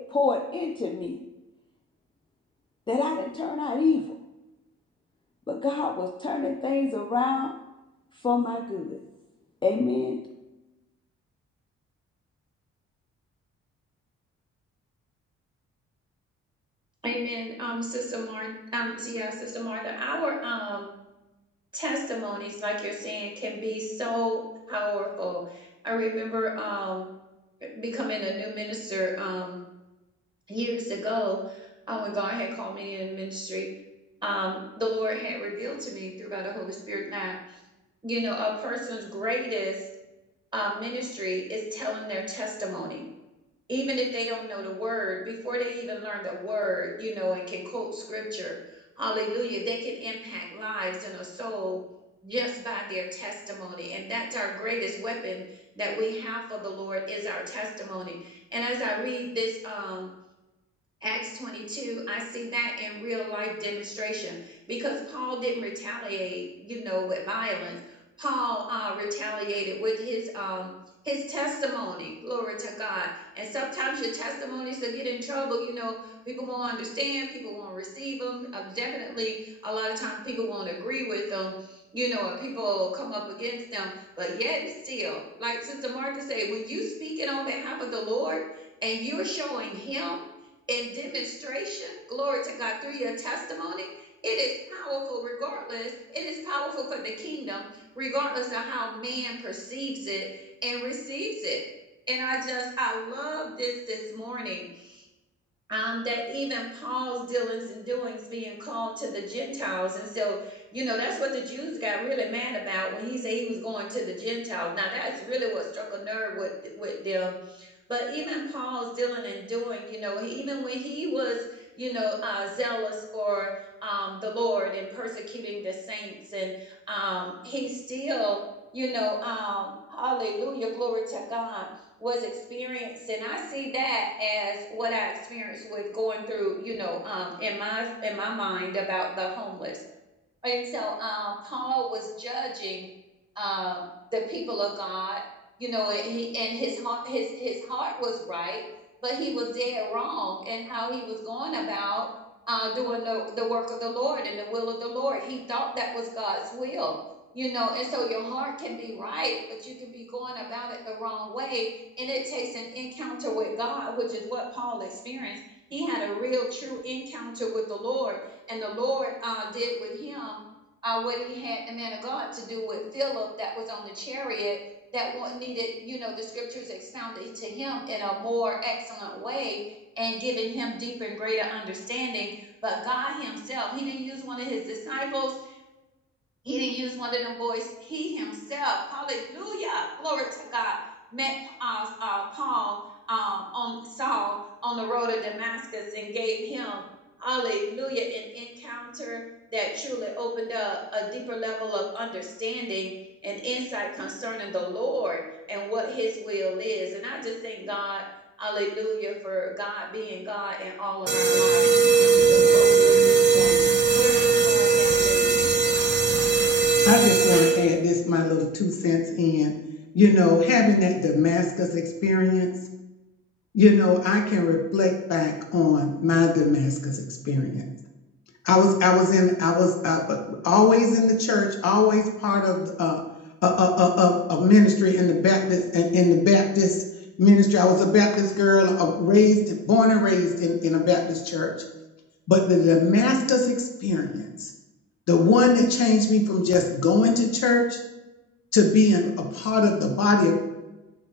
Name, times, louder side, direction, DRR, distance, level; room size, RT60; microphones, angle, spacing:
voice 1, 0.1-1.2 2.9-4.0 5.5-7.5 8.2-9.0 9.6-10.2, left 4 dB, 15° left, 3 dB, 0.4 m, -27 dB
voice 2, 17.0-20.9 21.7-24.4 24.7-27.1 27.6-29.6 30.5-33.7 34.2-37.6 38.0-39.8 40.5-43.0 43.7-51.8 52.2-60.1 61.0-70.7 71.0-90.2 90.7-101.6 102.1-105.1 105.7-116.5 116.8-123.5 123.8-128.4 128.7-131.7 132.0-139.8 140.4-142.9 143.3-143.8 144.1-145.2 145.6-148.6 149.0-152.1 152.5-157.0 157.3-161.7 162.0-165.4 165.7-170.4 170.8-174.6 174.9-185.6 186.4-190.8 191.1-191.3 191.6-192.8 193.1-194.4 194.6-196.8 197.2-199.2 199.5-202.9 203.2-205.2 205.5-208.0 208.4-213.6 213.9-215.5, equal, 15° right, -2 dB, 1.5 m, -31 dB
sound 1, 211.1-217.8, right 5 dB, 35° right, 0.9 m, -19 dB
voice 3, 216.9-219.5 219.9-222.5 223.5-227.6 228.4-233.0 233.4-236.8 237.2-241.5 242.3-244.5 245.1-247.8 248.5-250.3, left 3 dB, 60° left, 4 dB, 0.7 m, -20 dB
5.6 x 2.9 x 2.9 m, 1.0 s
supercardioid pair, 55°, 30 cm